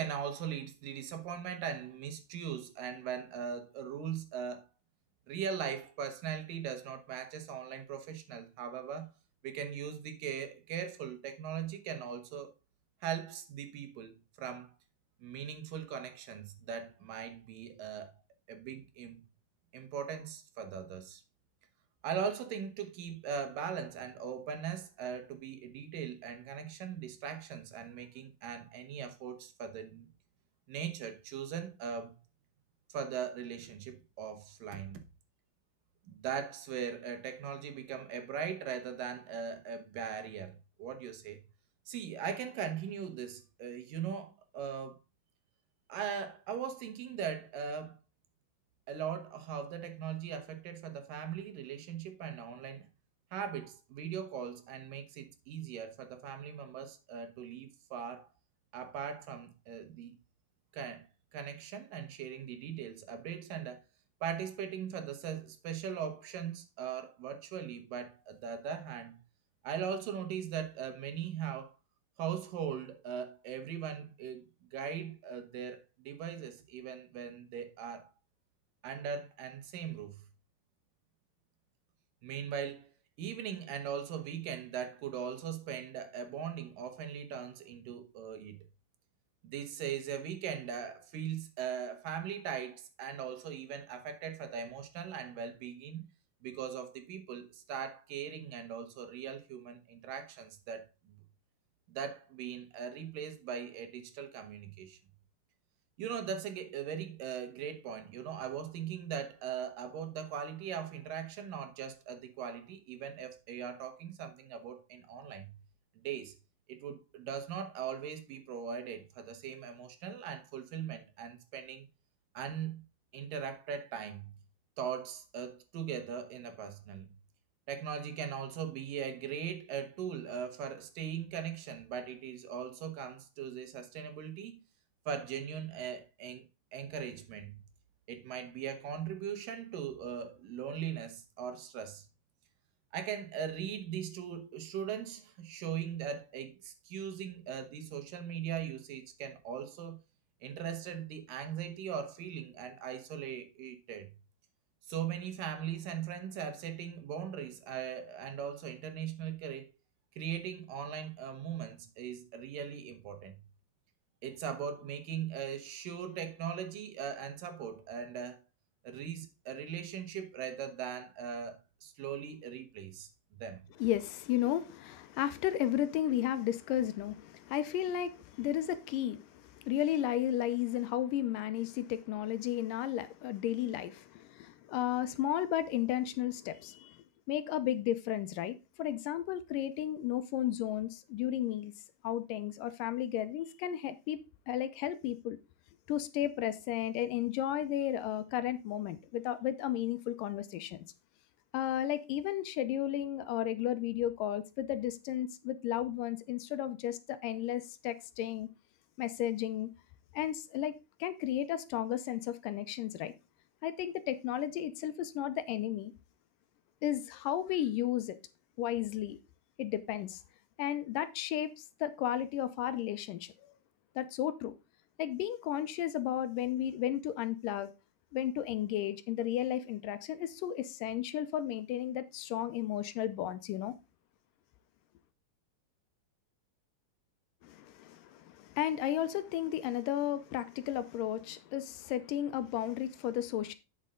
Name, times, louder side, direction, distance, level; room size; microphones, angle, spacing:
voice 1, 0.0-4.7 5.3-9.1 9.4-12.5 13.0-14.7 15.2-18.1 18.5-19.2 19.7-21.2 22.0-30.1 30.7-32.1 32.9-35.0 36.1-41.4 41.9-45.0 45.9-48.0 48.9-52.9 53.3-58.3 58.7-60.2 60.7-61.1 61.3-63.8 64.2-69.2 69.6-71.7 72.2-74.5 74.7-78.1 78.8-80.2 82.2-82.9 83.2-88.7 89.4-96.1 96.4-100.9 101.9-105.0 106.0-115.6 116.0-116.3 116.7-121.9 122.3-122.8 123.1-124.4 124.8-127.1 127.7-134.6 135.1-136.4 136.7-137.6 138.1-142.1 142.9-150.0 150.4-154.1 154.9-159.7 160.2-163.4 164.2-168.4 168.8-173.6, right 8 dB, 80° right, 2.8 m, -40 dB
voice 2, 173.8-191.7 192.0-194.2 194.5-195.4 195.9-200.9 201.5-208.5 209.0-209.7 210.1-213.1 213.6-215.9 216.8-218.2 218.6-219.2 219.6-220.2 220.6-223.5 224.0-224.5 225.0-227.7 228.1-233.7 237.4-243.6, left 12 dB, 80° left, 2.3 m, -33 dB
8.3 x 6.6 x 3.7 m
omnidirectional pair, 3.9 m